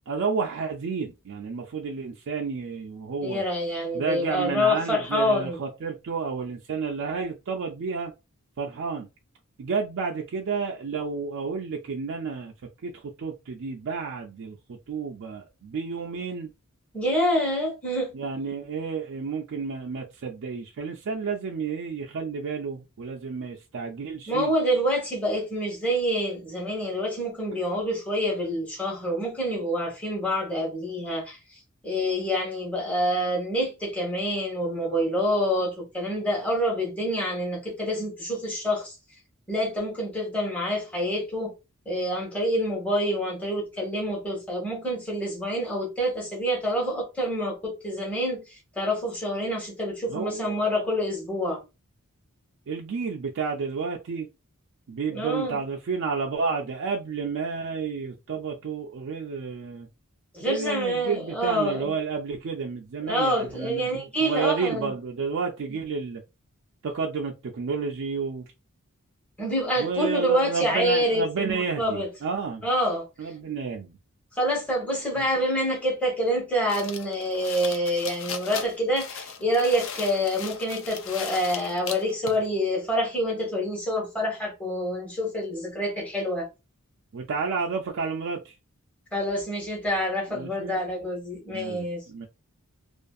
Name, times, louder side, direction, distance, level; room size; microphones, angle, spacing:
voice 1, 0.1-3.4 3.9-8.1 8.6-9.1 9.6-12.5 12.8-16.5 18.1-24.5 50.1-50.7 52.7-54.3 54.9-59.9 60.4-66.2 66.8-68.5 69.8-72.6 73.2-73.9 87.1-88.5 90.3-90.8 91.5-92.3, right 5 dB, 60° right, 0.4 m, -31 dB
voice 2, 3.2-5.6 16.9-18.1 24.3-39.0 39.5-41.5 41.9-51.6 55.1-55.6 60.3-61.9 63.0-64.9 69.4-72.1 72.6-73.0 74.4-86.5 89.1-92.3, equal, 5° left, 0.9 m, -27 dB
sound 1, 76.7-82.5, left 7 dB, 60° left, 0.4 m, -37 dB
2.5 x 2.4 x 2.3 m
head